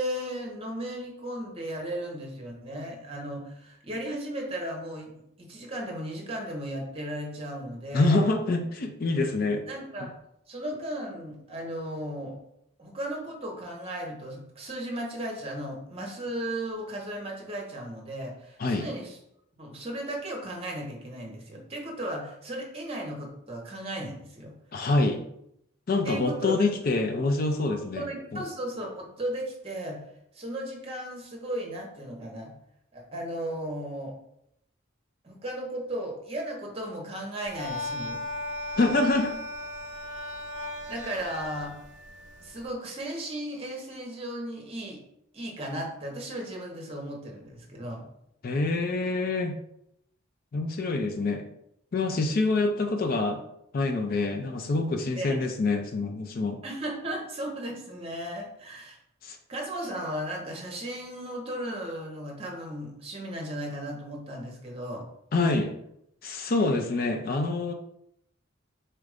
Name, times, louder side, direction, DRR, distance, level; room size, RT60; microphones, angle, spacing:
voice 1, 0.0-5.1 5.4-8.3 9.7-10.1 10.5-12.4 12.8-19.2 19.6-24.5 26.0-26.6 27.7-30.0 30.3-32.5 32.9-34.2 35.2-38.2 40.9-41.7 42.4-45.0 45.3-48.0 55.2-55.4 56.6-59.0 59.5-65.1, right 1 dB, 30° right, 0 dB, 1.0 m, -35 dB
voice 2, 7.9-9.6 10.0-10.1 18.6-18.9 24.7-25.2 25.9-28.1 28.3-28.4 38.8-39.4 48.4-49.6 50.5-51.4 51.9-53.4 53.7-56.6 59.2-59.4 65.3-65.7 66.2-67.7, left 3 dB, 45° left, 5 dB, 0.4 m, -26 dB
sound 1, 37.5-42.7, left 1 dB, 55° right, 0.7 m, -37 dB
4.4 x 2.5 x 4.9 m, 0.77 s
head